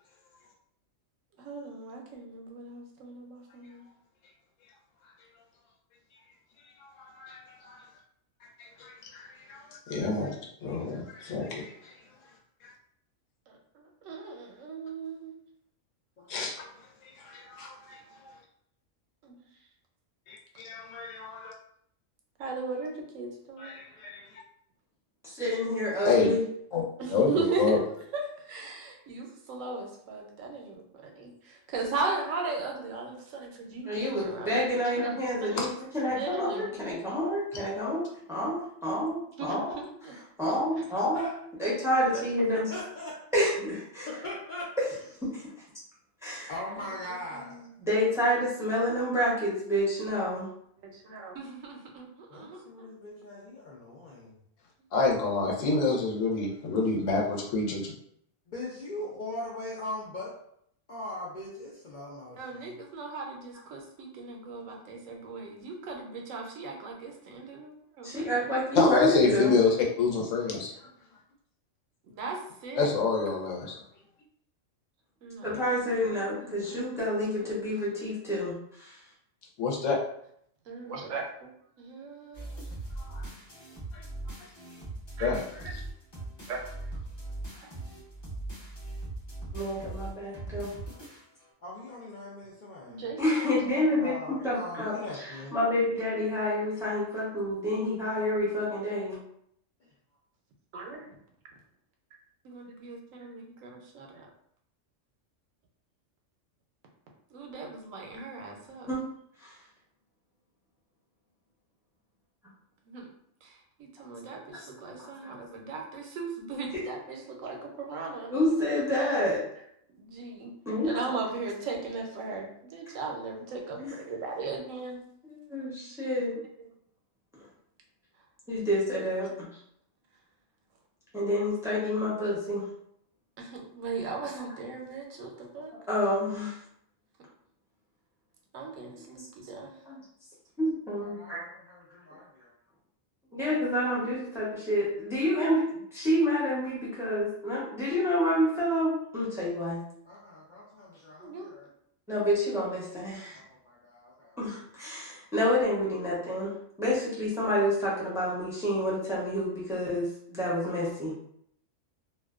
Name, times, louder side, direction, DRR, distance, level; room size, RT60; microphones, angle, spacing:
voice 1, 1.4-3.8 13.5-15.4 19.2-19.4 22.4-23.7 27.0-27.8 28.1-35.1 35.4-35.7 36.1-36.8 39.4-40.1 40.7-40.8 42.1-42.2 46.8-47.7 50.8-52.9 55.5-55.8 62.4-67.7 68.0-69.0 70.3-70.6 72.1-72.9 75.2-77.5 80.7-81.2 81.8-82.5 84.3-84.4 85.2-85.3 85.6-85.7 86.5-86.6 87.5-87.7 92.9-93.8 100.7-101.2 102.4-104.3 107.3-108.9 112.9-113.1 113.4-118.6 118.9-119.6 119.9-120.5 120.8-125.1 126.6-126.7 128.9-129.3 133.4-135.7 138.5-139.7 151.2-151.5, right 3 dB, 85° right, 1 dB, 1.0 m, -38 dB
voice 2, 6.8-7.8 8.6-10.3 10.6-11.9 12.6-12.7 16.3-16.5 17.0-18.3 20.3-21.5 23.6-24.2 26.0-26.3 26.7-26.8 27.1-27.3 27.6-27.8 35.6-35.7 54.9-57.9 68.7-70.7 72.8-73.8 79.6-80.0 83.0-83.3 83.9-84.0 85.2-85.8, left 4 dB, 80° left, -1 dB, 1.0 m, -28 dB
voice 3, 25.2-26.4 33.9-39.7 40.4-41.2 41.6-42.7 43.3-44.1 45.3-45.4 46.2-46.5 47.8-50.5 68.0-69.6 75.4-78.9 89.5-90.7 93.2-94.9 95.5-99.2 108.9-109.1 115.0-115.3 118.3-119.4 120.7-121.2 123.8-123.9 125.3-126.4 128.5-129.5 131.1-132.6 135.9-136.6 139.9-140.0 140.6-141.4 143.3-145.6 145.9-149.8 152.1-153.4 154.4-161.1, left 1 dB, 5° right, -6 dB, 0.4 m, -28 dB
voice 4, 42.5-43.1 44.1-44.7 46.5-47.6 52.3-54.3 58.5-60.3 60.9-62.7 91.6-93.0 94.0-95.6 141.0-142.5 150.0-151.7 153.3-154.4, left 1 dB, 60° left, -5 dB, 0.5 m, -40 dB
I Wish (loop), 82.3-91.5, right 2 dB, 25° left, 0.7 m, -40 dB
2.5 x 2.1 x 2.3 m, 0.69 s
omnidirectional pair, 1.3 m